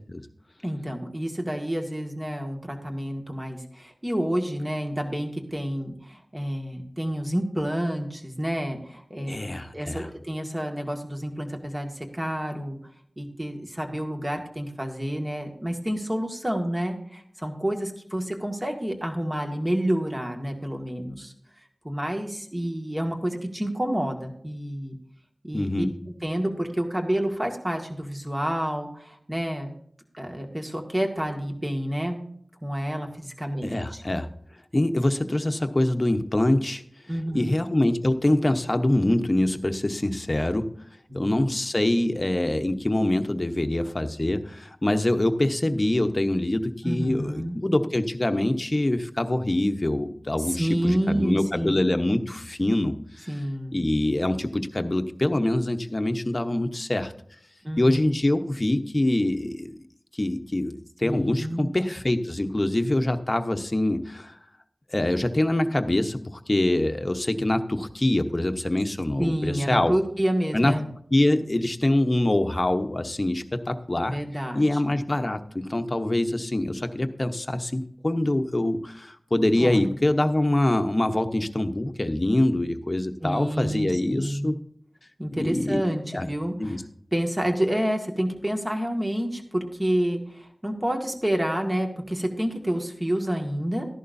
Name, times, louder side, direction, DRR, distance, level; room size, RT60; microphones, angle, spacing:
voice 1, 0.6-9.4 9.7-12.8 13.2-21.3 21.8-25.0 25.4-25.9 26.2-29.7 30.1-32.2 32.6-34.0 37.1-37.5 41.1-41.4 46.8-47.6 50.6-51.8 53.3-53.8 57.6-58.1 61.0-61.7 69.2-70.9 74.1-75.0 79.6-80.0 83.2-84.5 85.2-86.8 87.1-93.9, equal, 20° right, 3 dB, 1.9 m, -29 dB
voice 2, 9.2-10.1 25.5-25.9 33.6-34.3 34.7-36.8 37.3-40.7 41.1-53.3 53.7-57.1 57.8-59.8 60.1-64.4 64.9-69.9 70.5-70.8 71.1-74.2 74.5-84.6 85.4-85.8 86.1-86.3 86.6-86.8, left 1 dB, 35° left, 7 dB, 1.0 m, -24 dB
14.5 x 11.0 x 2.7 m, 0.64 s
wide cardioid pair, 55°, 0 cm